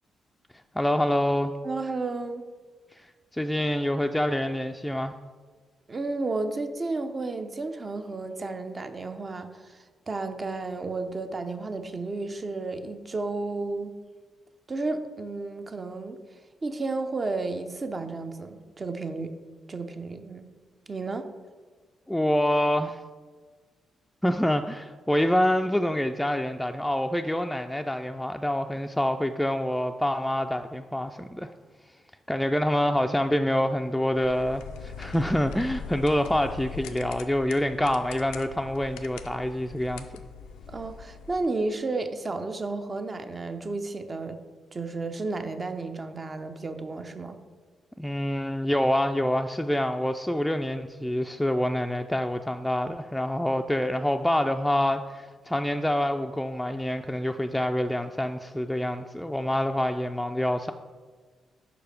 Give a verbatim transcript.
h e l l o h e l l o h e l l o h e l l o 最近有和家里人联系吗？嗯，我最近会经常和家人打电话，大概我的打电话的频率是一周，就是嗯，可能一天会一次吧，这样子，这个频率，这个频率，嗯，你呢？我，我一般不总给家里人打电话，哦，我会给我奶奶打电话，但我很少会跟我爸妈打电话什么的，感觉跟他们好像并没有很多的很多的话题可以聊，就有点尬嘛。一般都是他们问一句，我答一句这个样子。哦，那你是小的时候和奶奶住一起的，就是是奶奶带你长大的比较多，是吗？嗯，有啊有啊，是这样。我四五六年级是我奶奶带我长大的，然后对，然后我爸的话，常年在外务工嘛，一年可能就回家个两三次的样子。我妈的话也忙得要死。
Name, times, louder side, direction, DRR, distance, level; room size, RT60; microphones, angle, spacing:
voice 1, 0.8-1.5 2.9-5.2 22.1-23.0 24.2-31.5 32.3-40.1 48.0-60.7, left 1 dB, 5° left, 5 dB, 0.3 m, -26 dB
voice 2, 1.6-2.4 5.9-14.0 14.7-16.2 16.6-19.3 19.7-20.5 20.9-21.3 40.7-44.4 44.7-47.4, right 3 dB, 40° right, 7 dB, 0.6 m, -32 dB
sound 1, 34.2-41.5, left 6 dB, 90° left, 0.3 m, -42 dB
5.0 x 4.7 x 5.1 m, 1.5 s
supercardioid pair, 50°, 0 cm